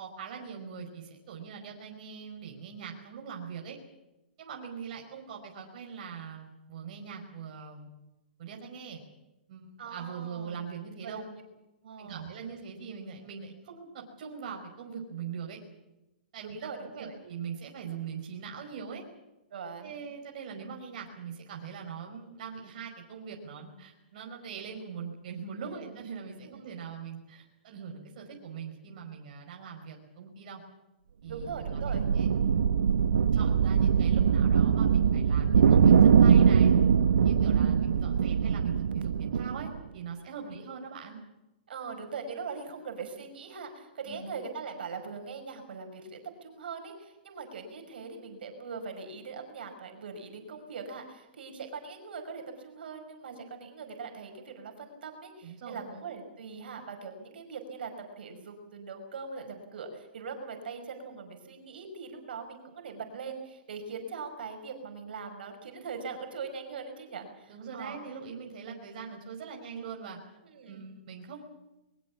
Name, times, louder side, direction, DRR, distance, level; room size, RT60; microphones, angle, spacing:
voice 1, 0.0-3.8 4.4-7.9 8.4-9.0 9.5-11.2 12.0-15.6 16.3-19.0 19.8-30.6 31.2-32.3 33.3-36.7 37.2-41.2 44.0-44.3 55.4-55.9 67.5-70.2 70.7-71.5, right 6 dB, 50° right, 1 dB, 5.1 m, -42 dB
voice 2, 9.8-10.6 11.0-11.4 11.8-12.2 16.4-17.1 19.5-20.0 25.7-25.9 26.4-26.6 31.3-32.1 40.4-40.6 41.7-68.0 70.5-70.9, right 5 dB, 70° right, 5 dB, 5.5 m, -41 dB
sound 1, 31.3-39.8, right 7 dB, 85° right, 1.2 m, -22 dB
22.0 x 21.0 x 7.3 m, 0.95 s
hypercardioid pair, 160°, 6 cm